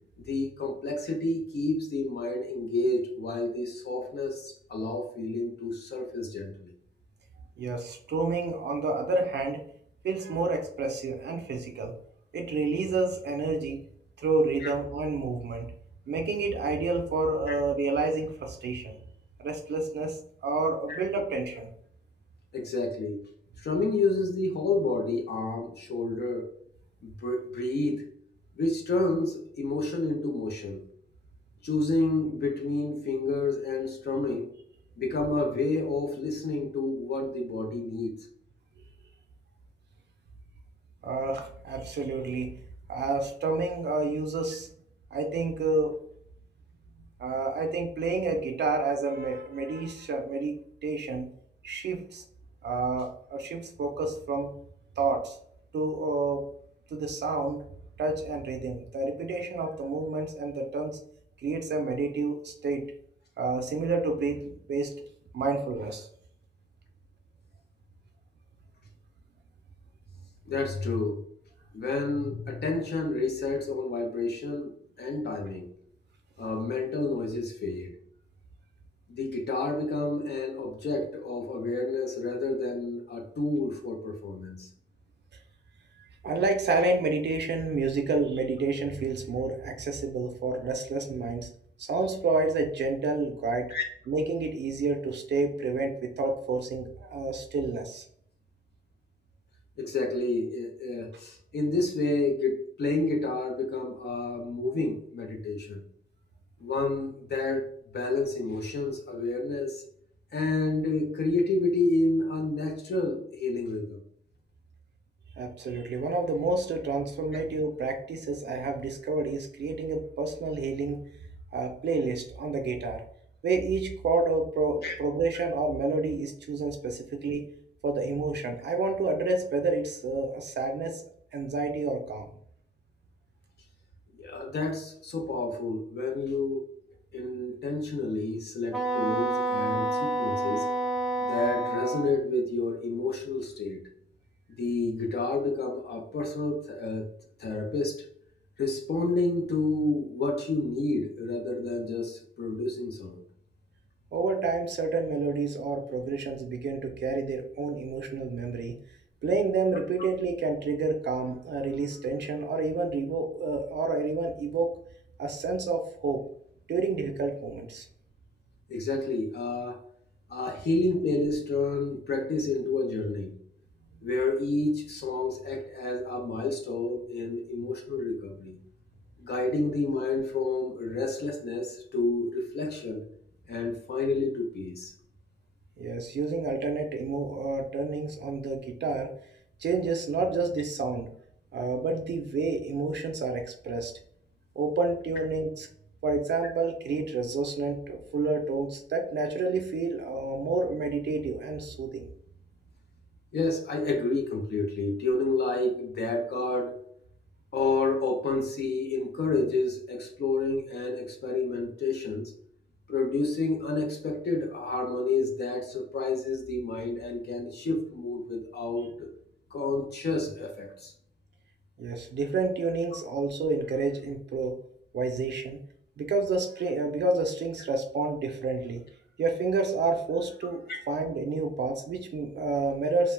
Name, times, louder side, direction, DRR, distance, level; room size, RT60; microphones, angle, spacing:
voice 1, 0.3-6.7 14.6-14.7 17.5-17.6 20.9-21.0 22.5-23.2 23.6-26.5 27.0-28.0 28.6-30.8 31.6-34.5 35.0-38.1 70.5-71.2 71.7-75.7 76.4-78.0 79.1-84.7 93.7-93.8 99.8-105.8 106.6-107.7 107.9-109.8 110.3-114.0 124.8-124.9 125.3-125.4 134.2-136.6 137.1-140.7 141.3-143.8 144.6-147.1 147.4-148.1 148.6-153.2 168.7-169.8 170.3-173.4 174.0-178.6 179.2-183.0 183.5-184.9 203.3-206.8 207.5-212.3 212.9-219.1 219.5-220.9 230.7-230.8, left 3 dB, 60° left, 2 dB, 0.5 m, -30 dB
voice 2, 7.6-9.6 10.0-11.9 12.3-13.8 14.2-15.7 16.1-19.0 19.4-21.7 41.0-42.6 42.9-44.7 45.1-46.0 47.2-51.3 51.6-52.2 52.6-54.5 55.0-55.4 55.7-56.4 56.9-57.6 58.0-61.0 61.4-62.9 63.4-64.9 65.3-66.1 86.2-91.5 91.8-93.7 94.1-98.0 115.4-121.0 121.5-123.0 123.4-127.4 127.8-131.0 131.3-132.3 154.1-158.7 159.2-164.7 165.2-166.2 166.7-167.9 185.8-189.1 189.6-191.1 191.5-193.9 194.6-195.7 196.0-202.1 221.8-224.6 224.9-225.6 226.0-228.8 229.2-233.1, right 3 dB, 70° right, 5 dB, 0.4 m, -29 dB
Wind instrument woodwind instrument, 138.7-142.2, right 2 dB, ahead, 0.3 m, -29 dB
2.4 x 2.1 x 3.1 m, 0.63 s
wide cardioid pair, 110°, 19 cm